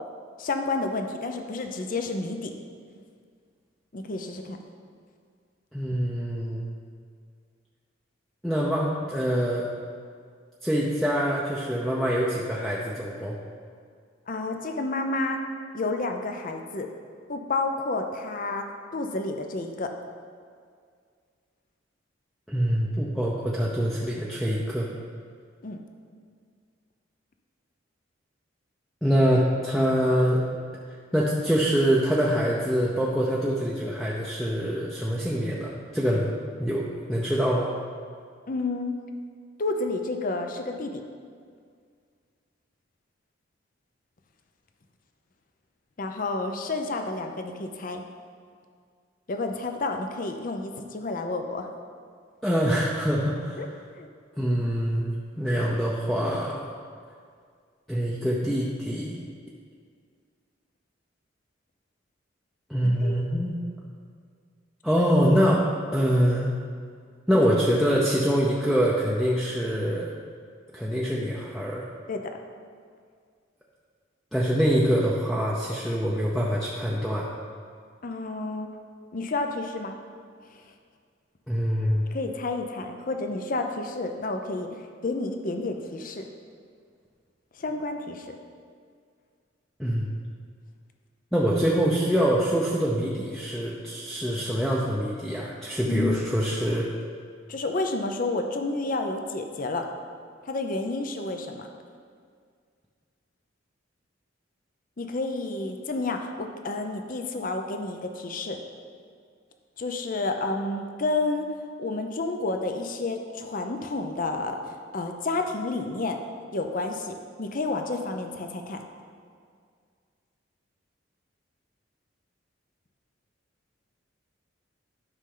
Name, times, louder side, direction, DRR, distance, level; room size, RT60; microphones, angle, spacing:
voice 1, 0.4-2.5 3.9-4.6 14.3-15.4 15.7-16.9 17.3-18.7 18.9-19.9 25.6-25.8 38.5-38.9 39.6-41.0 46.0-48.0 49.3-51.7 53.6-53.7 54.0-54.1 62.8-63.2 67.3-67.4 72.1-72.2 78.0-78.7 79.1-79.9 82.1-86.2 87.6-88.4 95.9-96.4 97.5-99.8 100.4-101.7 105.0-108.6 109.8-111.5 111.8-114.6 114.9-116.2 116.5-118.8, left 2 dB, 45° left, 5 dB, 0.6 m, -30 dB
voice 2, 5.7-6.7 8.4-9.7 10.6-13.4 22.5-24.9 29.0-30.4 31.1-36.3 36.6-37.7 52.4-53.7 54.4-55.1 55.4-56.7 57.9-59.2 62.7-63.6 64.8-65.6 65.9-66.5 67.3-70.1 70.7-71.8 74.3-77.3 81.5-82.0 89.8-90.1 91.3-96.9, equal, ahead, -5 dB, 0.6 m, -24 dB
11.5 x 5.5 x 3.8 m, 2.1 s
head